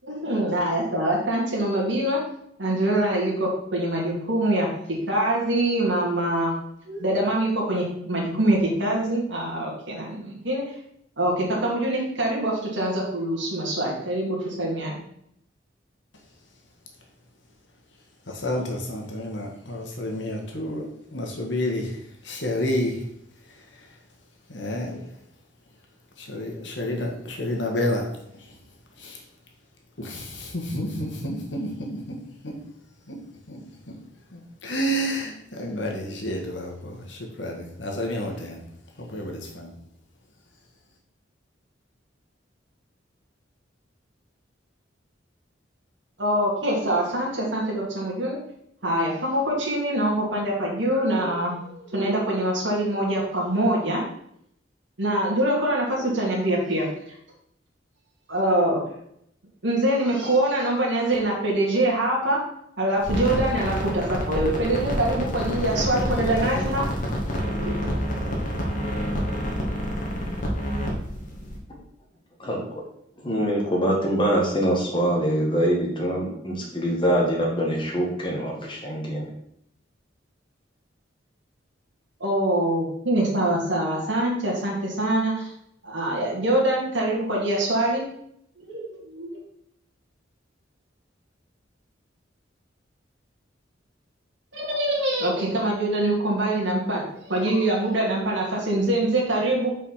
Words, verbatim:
Mm, haya sawa, asante mama Bino. Naona yuko kwenye majukumu ya kikazi, mama dada mami yuko kwenye majukumu ya kikazi. Ah, okay, nani mwingine? Okay, kaka Mjuni karibu, afu tutaanza kuruhusu maswali. Karibu tusalimiane. Asante, asante. Na nawasalimia tu, nasubiri Sheri. Eh, Sheri, Sheri, Sheri na Bella. Angali shetu hapo. Shukrani. Nasalimia wote. Hope everybody's fine. Okay, sawa, asante, asante Doctor Mjuni. Haya, kama uko chini naomba upande hapa juu na tunaenda kwenye maswali moja kwa moja. Na ndio uko na nafasi utaniambia pia. Uh, mzee nimekuona, naomba nianze na P D G hapa, alafu Jordan, alafu utafuata wewe. P D G karibu kwa ajili ya swali kwa dada Najma. Mimi kwa bahati mbaya sina swali zaidi, tuna msikilizaji, labda nishuke niwapishe wengine. Oh, ni sawa sawa. Asante, asante sana. Haya, uh, Jordan karibu kwa ajili ya swali. Okay, kama Jordan yuko mbali nampa kwa ajili ya muda, nampa nafasi mzee. Mzee karibu.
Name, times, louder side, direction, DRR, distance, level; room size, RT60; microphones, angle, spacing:
voice 1, 0.0-2.2 2.6-6.5 6.9-10.6 11.2-15.0 46.2-48.4 48.8-54.0 55.0-57.2 58.3-58.8 59.6-62.4 62.8-66.8 67.4-67.9 82.2-85.5 85.8-88.0 88.6-89.4 94.5-99.8, right 1 dB, 70° right, -3 dB, 2.3 m, -24 dB
voice 2, 18.2-23.1 23.4-24.0 24.5-25.1 26.2-28.6 29.0-29.2 30.0-32.6 33.1-33.2 33.5-33.6 34.6-38.7 39.0-39.7, equal, 70° left, 0 dB, 1.7 m, -30 dB
sound 1, 63.0-71.6, equal, 45° left, 2.0 m, -28 dB
voice 3, 72.4-72.9 73.2-79.3, equal, 25° left, -2 dB, 1.9 m, -24 dB
5.6 x 5.1 x 5.7 m, 0.72 s
head